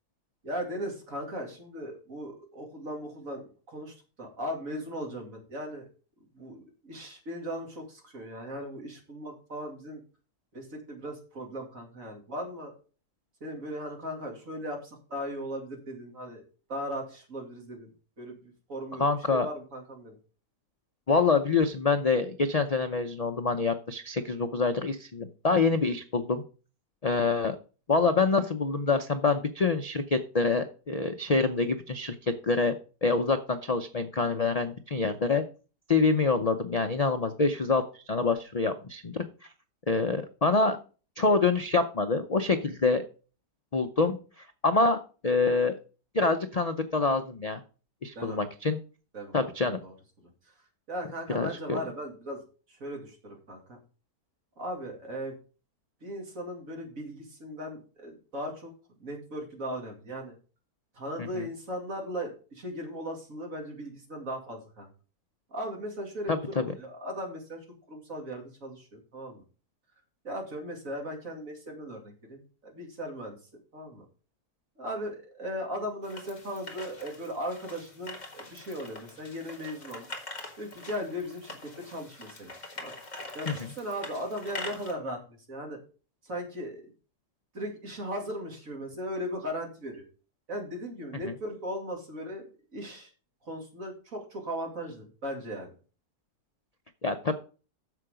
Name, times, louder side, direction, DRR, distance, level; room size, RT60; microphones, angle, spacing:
voice 1, 0.4-5.9 6.3-10.0 10.5-12.7 13.4-16.4 16.7-17.9 18.2-20.2 48.1-48.4 49.1-49.9 50.2-50.3 50.9-52.4 52.7-53.8 54.6-55.4 56.0-58.7 59.0-60.3 60.9-64.9 65.5-69.4 70.2-73.4 73.7-74.0 74.8-80.1 80.6-82.9 83.3-85.8 86.2-86.8 87.5-90.0 90.5-93.1 93.4-95.7, equal, 55° right, 1 dB, 2.9 m, -38 dB
voice 2, 19.0-19.5 21.1-26.4 27.0-27.6 27.9-32.7 33.0-35.4 35.9-39.2 39.9-40.8 41.2-43.0 43.7-45.0 45.2-45.8 46.1-47.6 48.0-48.8 49.3-49.8 51.3-51.8 61.2-61.4 66.3-66.6 83.5-83.6 97.0-97.3, left 4 dB, 60° left, 8 dB, 0.4 m, -26 dB
sound 1, 76.0-84.9, left 2 dB, 30° left, 1.8 m, -44 dB
9.4 x 6.9 x 5.0 m, 0.37 s
omnidirectional pair, 1.7 m